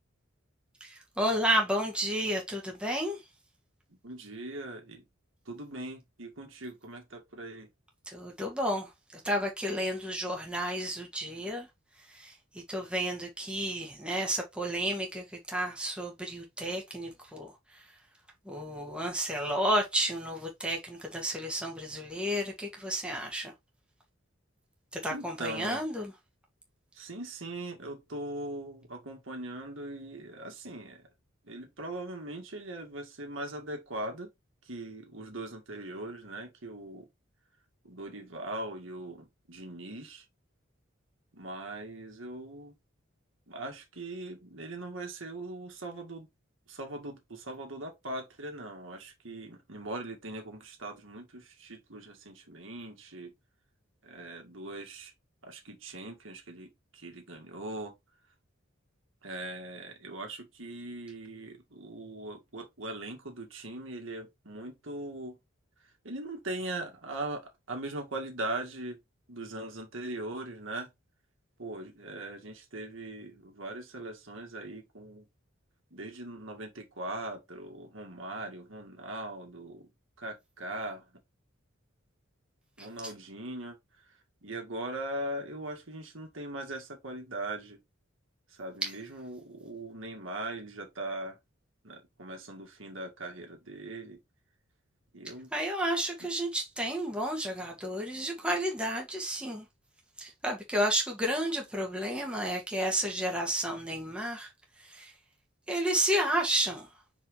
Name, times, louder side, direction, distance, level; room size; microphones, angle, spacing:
voice 1, 0.8-3.2 8.1-11.7 12.1-12.3 12.7-17.5 18.5-23.5 24.9-26.1 82.8-82.9 88.8-88.9 95.5-99.7 100.2-104.5 104.9-105.1 105.7-106.9, right 1 dB, 5° right, 1.8 m, -31 dB
voice 2, 3.9-5.1 5.5-7.7 25.1-25.8 26.9-31.1 31.4-34.3 34.6-37.1 37.8-40.2 41.3-42.8 43.5-46.3 46.7-53.3 54.0-55.1 55.4-57.9 59.2-65.4 66.0-69.0 69.3-70.9 71.6-75.3 75.9-79.9 80.2-81.1 82.8-83.8 84.4-87.8 88.5-91.4 91.8-94.2 95.1-95.5 96.2-96.3, right 2 dB, 75° right, 2.1 m, -40 dB
6.0 x 5.0 x 3.2 m
head